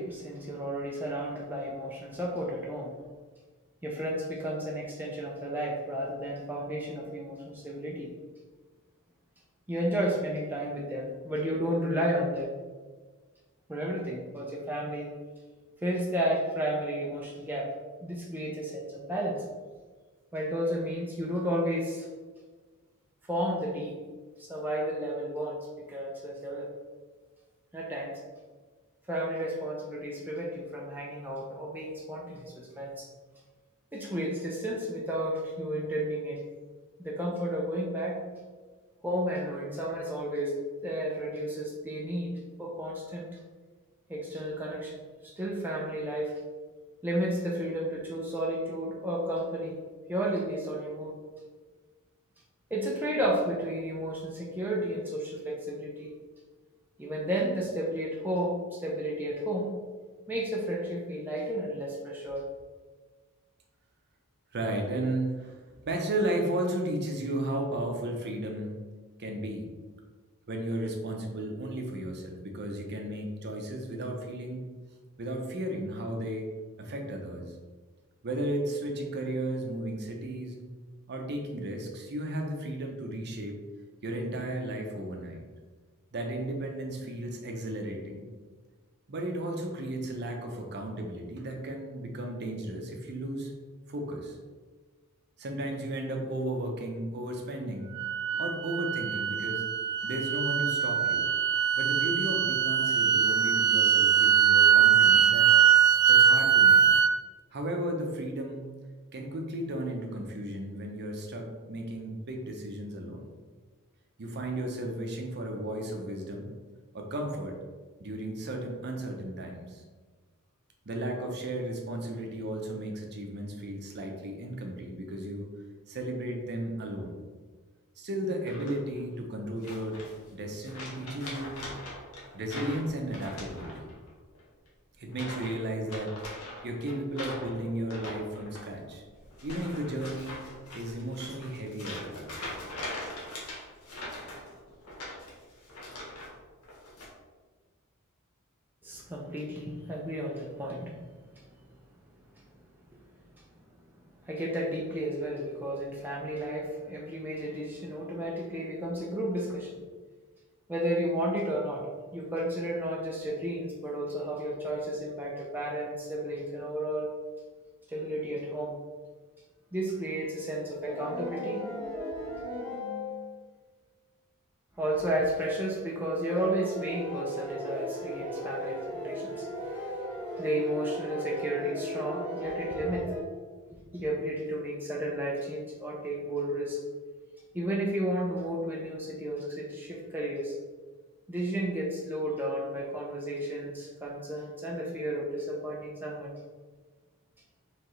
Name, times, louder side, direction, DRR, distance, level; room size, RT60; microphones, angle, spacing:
voice 1, 0.0-2.9 3.8-8.1 9.7-12.5 13.7-15.1 15.8-17.7 18.0-19.4 20.3-22.1 23.3-23.9 24.4-25.6 25.9-26.7 27.7-28.2 29.1-33.1 33.9-36.4 37.0-38.2 39.0-40.5 40.8-43.3 44.1-46.4 47.0-49.7 50.1-51.2 52.7-56.1 57.0-59.7 60.3-62.4 148.8-150.9 154.2-159.8 160.7-161.9 162.1-167.1 167.9-168.8 169.7-171.7 172.2-172.3 174.8-180.0 180.2-183.1 183.7-186.8 187.5-190.5 191.3-196.3, right 1 dB, 10° right, -4 dB, 0.5 m, -32 dB
voice 2, 64.5-68.8 69.2-69.7 70.5-74.6 75.2-76.5 76.8-77.6 78.2-80.6 81.1-83.6 84.0-85.4 86.1-88.3 89.1-93.5 93.9-94.4 95.4-98.0 98.3-99.6 100.0-101.3 101.8-105.5 106.1-106.9 107.5-108.7 109.1-113.3 114.2-116.5 116.9-117.6 118.0-119.8 120.9-125.5 125.9-127.1 128.0-130.0 130.3-131.6 132.3-133.9 135.0-136.1 136.6-139.0 139.4-140.4 140.7-142.2, right 1 dB, 50° right, 2 dB, 0.7 m, -34 dB
sound 1, 97.9-107.1, right 8 dB, 70° right, 0.3 m, -22 dB
sound 2, 128.4-129.0 129.6-130.3 130.6-134.1 134.3-134.7 135.1-135.5 135.8-146.3 146.6-147.1, left 1 dB, 75° left, 1.2 m, -42 dB
sound 3, 170.9-173.3 176.2-183.2, equal, 15° left, 1.4 m, -37 dB
4.7 x 3.3 x 3.1 m, 1.4 s
head